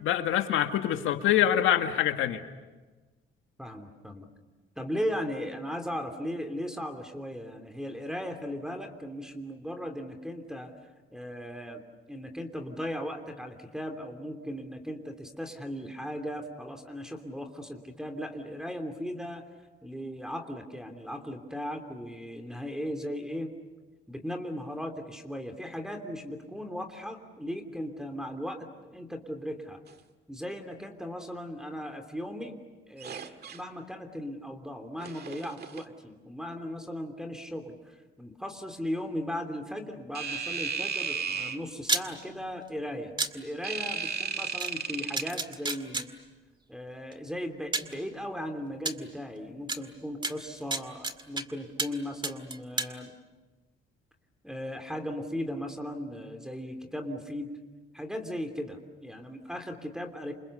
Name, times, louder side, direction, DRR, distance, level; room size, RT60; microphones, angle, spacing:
voice 1, 0.0-2.4, left 11 dB, 85° left, 7 dB, 1.9 m, -25 dB
voice 2, 3.6-4.3 4.8-10.7 11.1-19.4 19.8-23.6 24.1-29.8 30.3-32.5 32.9-46.1 46.7-53.1 54.4-57.6 57.9-60.3, equal, 5° right, 5 dB, 3.1 m, -37 dB
sound 1, 33.0-33.6 35.0-35.8 40.2-41.6 43.6-45.3, right 5 dB, 55° right, 2.0 m, -34 dB
sound 2, 41.8-42.0 43.2-43.3 44.6-44.7 45.2-46.0 47.1-47.2 47.7-47.9 48.8-48.9 49.7-49.8 50.2-51.4 51.8-52.0 52.2-52.9, right 2 dB, 25° right, 2.0 m, -30 dB
28.5 x 27.5 x 7.0 m, 1.3 s
cardioid pair, 90°, 20 cm